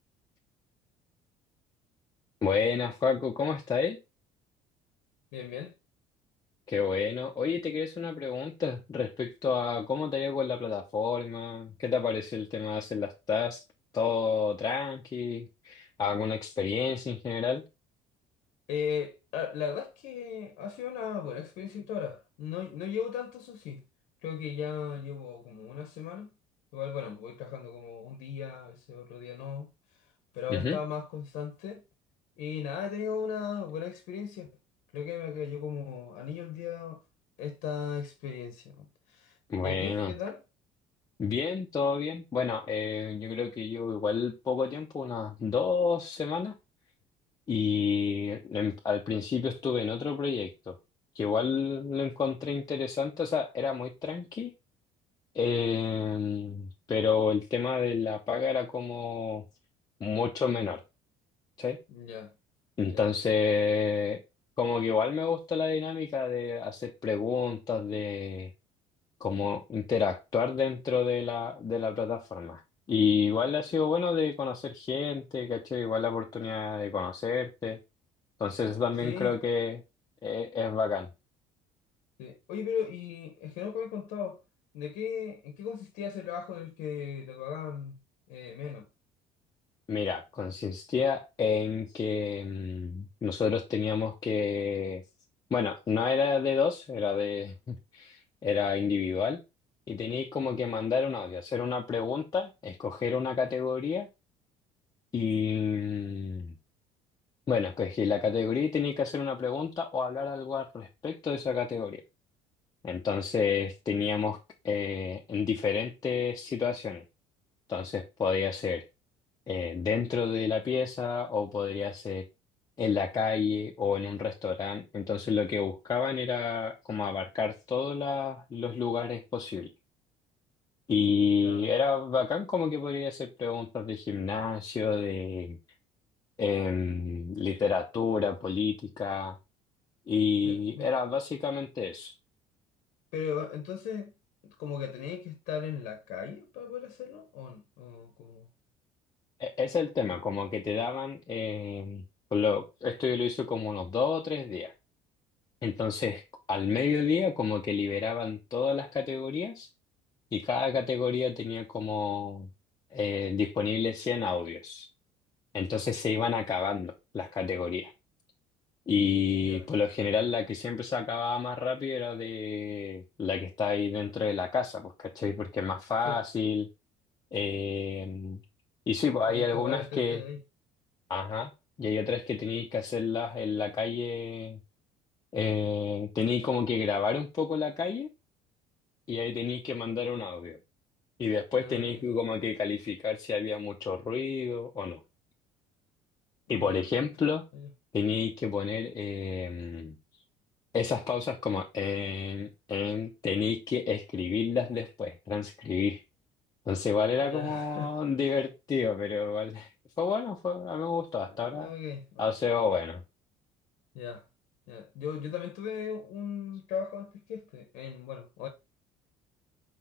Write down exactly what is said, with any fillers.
Buenas, Facu, ¿cómo estáis? Bien, bien. Qué bueno. Oye, te quería hacer una pregunta respecto a cómo te ha ido con la plataforma, qué te pareció el tema de hacer las tasks, todo tranqui, alguna experiencia en general. Eh, ah, la verdad es que ha sido una buena experiencia hasta ahora. No, no llevo tanto, eso sí. Creo que ya llevo como una semana. Igual, bueno, voy trabajando como un día, a veces otro día no. Pero ahora estaba Ujú. más constante. Y nada, he tenido una buena experiencia. Creo que me cayó como anillo al día esta experiencia. ¿Y a ti qué Bueno, tal? bien, todo bien. Bueno, eh, yo creo que llevo igual poco tiempo, unas dos semanas. Y em- al principio estuve en otro proyecto, que igual lo encontré interesante, o sea, era muy tranqui, eh, pero el tema de la paga era como mucho menor, ¿sí? Ya, ya. Entonces, como que igual me gusta la dinámica de hacer preguntas, de como interactuar dentro de la, de la plataforma. Y igual ha sido bueno de conocer gente, ¿cachai? Igual la oportunidad de conocerte. Entonces también creo Sí, que eh, es bacán. sí. Oye, pero y es que no me he contado, ¿de qué, en qué consistía ese trabajo del que te pagaban eh, menos? Mira, consistía en que mm, nosotros teníamos que, bueno, no era de dos, era de, era individual, y teníais como que mandar un audio, hacer una pregunta, escoger una categoría y mm, bueno, escogí la categoría y teníais que hacer una pregunta o hablar algo al respecto de esa categoría. Entonces teníamos eh, en diferentes situaciones. Entonces podía ser eh, dentro de la pieza o podría ser en la calle o en un restaurante. Entonces lo que buscaban era como abarcar todos la- los lugares posibles. Y Ya, era bacán como que podría hacer preguntas de gimnasio, de em, literatura, política, ya. y era básicamente eso. Pero entonces, como que tenías que estar en la calle para poder hacerlo, o, o como... E- Es el tema, como que te daban, em, lo, esto yo lo hice como unos dos o tres días. Entonces, al mediodía como que liberaban todas las categorías y cada categoría tenía como eh, disponibles cien audios. Entonces se iban acabando las categorías. Y Ya, por lo general la que siempre se acababa más rápido era de la que está ahí dentro de la casa, pues, ¿cachai? Porque es más sí. fácil. eh, y sí, pues hay Tenías que algunas moverte desde que, ahí. ajá, y hay otras que tenéis que hacerlas en la calle, eh, tenéis como que grabar un poco la calle y ahí tenéis que mandar un audio. Y después Ah, tenéis que ya. como que calificar si había mucho ruido o no. Y por Ya, ejemplo, ya. tenéis que poner... eh, esas pausas como en, en tenéis que escribirlas después, transcribir. Entonces igual era Ya. como divertido, pero igual fue bueno, fue, a mí me gustó, hasta ahora Ok, ha ok. sido bueno. Ya, ya. Yo, yo también tuve un trabajo antes que este. En, bueno,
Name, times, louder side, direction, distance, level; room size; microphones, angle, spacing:
voice 1, 2.4-4.0 6.7-13.6 13.9-17.6 30.5-30.8 39.5-40.1 41.2-46.5 47.5-50.7 51.1-54.5 55.3-59.4 60.0-60.8 61.6-61.8 62.8-64.2 64.6-68.5 69.2-72.6 72.9-77.8 78.4-79.8 80.2-81.1 89.9-95.0 95.5-99.4 99.9-104.1 105.1-106.5 107.5-112.0 112.8-114.4 114.6-117.0 117.7-118.8 119.5-122.2 122.8-129.7 130.9-135.6 136.4-139.3 140.1-142.1 149.4-152.0 152.3-154.7 155.6-156.2 156.5-159.7 160.3-162.5 162.9-164.9 165.5-167.9 168.9-176.7 177.3-178.4 178.9-180.2 181.1-181.5 181.8-184.6 185.3-188.1 189.1-190.6 191.2-195.0 196.5-197.4 197.9-200.0 200.7-206.0 206.7-209.7 210.0-211.7 212.2-213.0, left 6 dB, 30° left, 0.7 m, -30 dB
voice 2, 5.3-5.7 18.7-23.8 24.2-26.3 26.7-29.7 30.3-31.8 32.4-34.5 34.9-37.0 37.4-39.4 39.6-40.4 61.9-62.3 62.9-63.0 79.0-79.3 82.2-84.4 84.7-88.0 88.3-88.9 131.2-131.6 140.4-140.9 143.1-144.1 144.4-148.5 150.1-150.2 169.4-169.7 176.0-176.2 179.3-180.4 191.5-192.0 196.5-196.9 197.5-197.7 207.2-208.1 211.5-212.8 213.9-214.2 214.7-218.5, left 8 dB, 75° left, 0.9 m, -37 dB
4.6 x 3.8 x 2.9 m
supercardioid pair, 85°, 13 cm